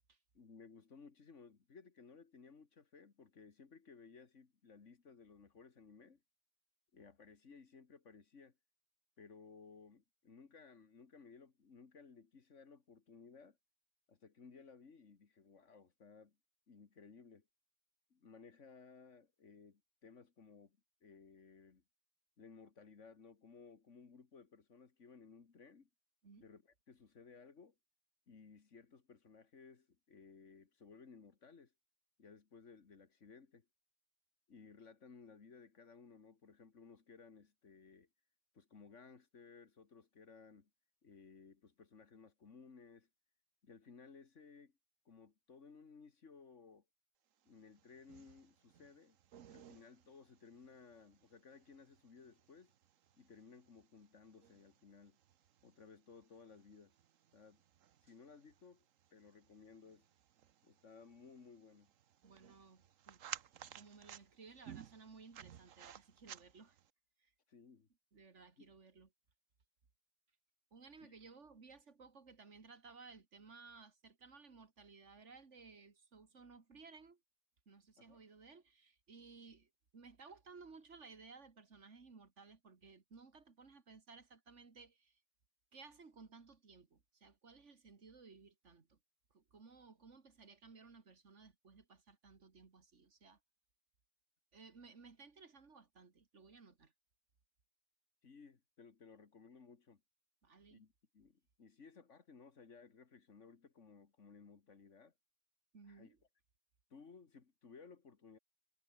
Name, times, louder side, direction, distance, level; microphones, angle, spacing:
voice 1, 0.3-6.2 6.9-8.6 9.2-13.6 14.1-16.4 16.7-17.5 18.1-21.8 22.4-25.9 26.4-26.6 26.9-27.7 28.3-31.7 32.2-33.7 34.5-38.1 38.5-40.7 41.0-43.1 43.6-44.7 45.1-46.8 47.5-49.2 49.5-52.7 53.2-55.2 55.6-56.9 57.3-57.6 58.0-58.9 59.1-60.1 60.6-61.9 67.5-67.9 68.6-68.7 71.0-71.2 78.0-78.2 98.2-100.0 100.7-105.1 105.9-106.1 106.9-108.4, left 5 dB, 70° left, 2.2 m, -59 dB
sound 1, 47.5-66.9, right 9 dB, 90° right, 1.3 m, -57 dB
voice 2, 62.2-63.2 63.7-66.8 67.2-67.3 68.1-69.1 70.7-77.2 77.7-85.2 85.7-89.0 89.3-93.4 94.5-96.9 100.4-100.8 105.7-106.2, right 4 dB, 65° right, 2.4 m, -59 dB
omnidirectional pair, 1.3 m